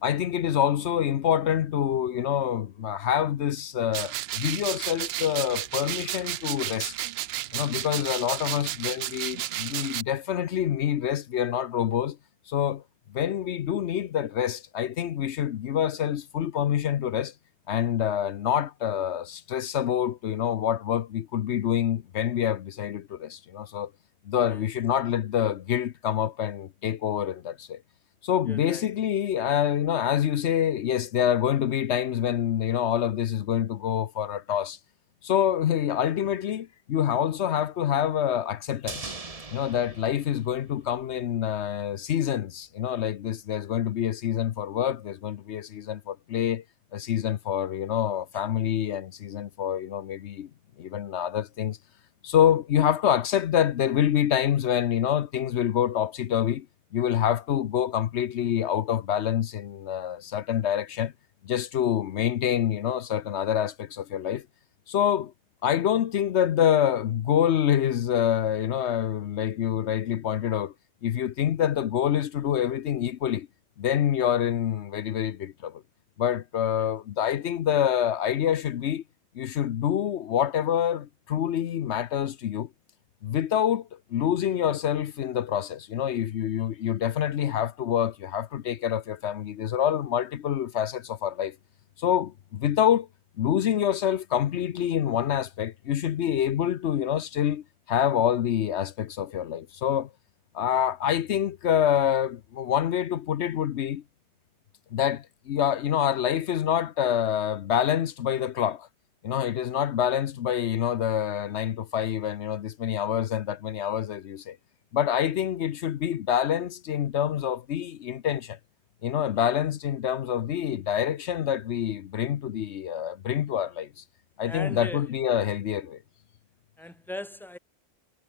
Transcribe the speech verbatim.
I think it is also important to you know have this uh, give yourself the permission to rest. You know, because a lot of us, when we we definitely need rest. We are not robots, so when we do need that rest, I think we should give ourselves full permission to rest and uh, not uh, stress about you know what work we could be doing when we have decided to rest. You know, so the we should not let the guilt come up and take over in that way. So You're right. basically, uh, you know, as you say, yes, there are going to be times when you know all of this is going to go for a toss. So hey, ultimately, you ha- also have to have uh, acceptance. You know that life is going to come in uh, seasons. You know, like this. There's going to be a season for work. There's going to be a season for play. A season for you know family, and season for you know maybe even other things. So you have to accept that there will be times when you know things will go topsy turvy. You will have to go completely out of balance in a certain direction just to maintain you know certain other aspects of your life. So I don't think that the goal is uh, you know uh, like you rightly pointed out. If you think that the goal is to do everything equally, then you're in very very big trouble. But uh, the- I think the idea should be you should do whatever truly matters to you without losing yourself in the process. You know, if you you you definitely have to work, you have to take care of your family. These are all multiple facets of our life. So without losing yourself completely in one aspect, you should be able to you know still have all the aspects of your life. So uh, I think uh, one way to put it would be that yeah, you know our life is not uh, balanced by the clock. You know, it is not balanced by you know the nine to five and you know this many hours and that many hours, as you say. But I think it should be balanced in terms of the intention. You know, balanced in terms of the direction that we bring to the uh, bring to our lives. I think And that uh, would be a healthier way. and plus, I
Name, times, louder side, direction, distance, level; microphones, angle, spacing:
voice 1, 0.0-7.0 7.5-12.2 12.5-12.8 13.1-17.3 17.7-23.9 24.3-27.8 28.2-34.8 35.2-39.1 39.5-46.6 46.9-50.5 50.8-51.8 52.2-56.7 56.9-61.1 61.4-64.5 64.9-65.3 65.6-70.7 71.0-73.5 73.8-75.8 76.2-79.0 79.3-82.7 83.2-91.6 92.0-93.1 93.4-100.1 100.5-104.0 104.9-108.9 109.2-114.6 114.9-118.6 119.0-124.0 124.4-126.0, left 10 dB, 75° left, 1.0 m, -26 dB
sound 1, 3.9-10.0, right 13 dB, 70° right, 0.8 m, -33 dB
voice 2, 28.5-28.9 76.8-76.9 119.4-119.6 124.4-125.0 126.8-127.6, left 1 dB, ahead, 1.7 m, -39 dB
sound 2, 38.9-41.3 41.5-41.6, right 3 dB, 30° right, 1.5 m, -41 dB
omnidirectional pair, 1.2 m